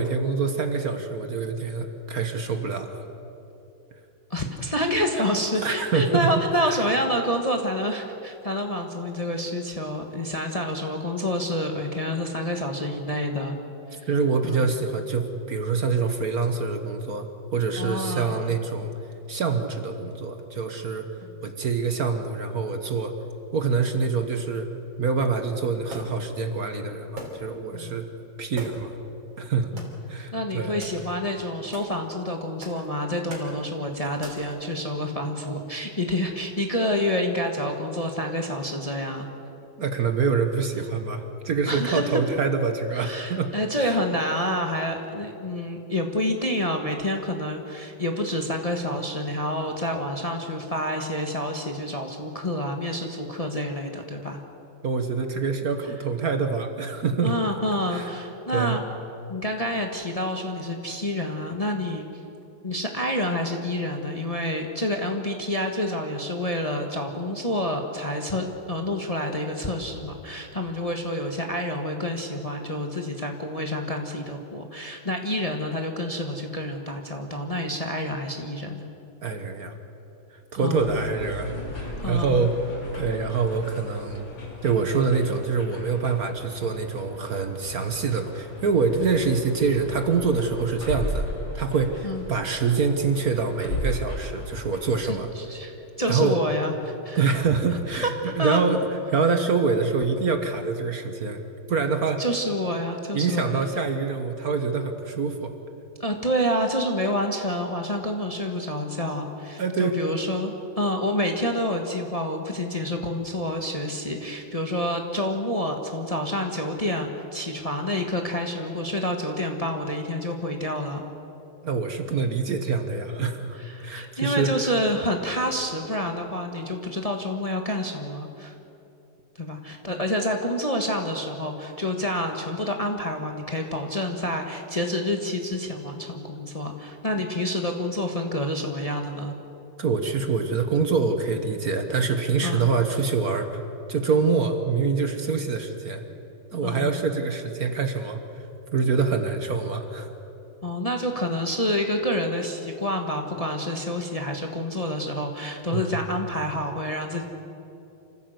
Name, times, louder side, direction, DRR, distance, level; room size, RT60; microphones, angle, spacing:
voice 1, 0.0-3.0 5.1-5.2 5.6-6.3 6.7-6.8 13.9-18.9 19.3-21.1 21.4-23.1 23.5-24.7 25.0-28.1 28.4-29.0 29.4-29.7 30.1-30.7 34.0-34.1 34.5-34.7 35.4-35.6 39.8-43.5 43.8-44.0 54.8-57.3 57.9-58.2 58.5-58.8 79.2-79.7 80.3-82.5 82.9-84.3 84.6-91.3 91.5-95.3 96.1-96.4 97.1-101.4 101.7-102.2 103.1-105.5 109.6-110.0 121.6-123.6 123.8-124.8 139.8-143.6 143.9-146.0 146.5-148.5 148.7-150.1 155.7-156.0, right 5 dB, 50° right, 7 dB, 1.5 m, -25 dB
voice 2, 4.3-13.6 13.9-14.1 14.4-14.7 17.8-18.6 21.2-21.4 27.7-28.0 29.7-29.9 30.3-39.3 41.7-42.2 43.0-54.4 57.2-58.8 59.3-62.1 62.6-78.8 80.6-81.0 82.0-82.5 92.0-92.2 95.0-97.2 98.2-98.6 102.2-103.6 106.0-121.0 123.5-128.5 129.3-139.4 142.4-142.7 146.6-146.9 150.6-157.3, left 1 dB, 20° left, 3 dB, 1.3 m, -28 dB
sound 1, 25.9-26.3 27.1-27.6 27.9-28.0 28.5-29.0 29.7-30.0 30.8-31.0 31.7-31.9 32.6-32.9 33.3-33.6 34.2-34.5, right 2 dB, 75° right, 4.1 m, -39 dB
sound 2, 80.8-95.0, equal, 75° left, 4.2 m, -36 dB
27.0 x 15.0 x 7.9 m, 2.9 s
omnidirectional pair, 2.1 m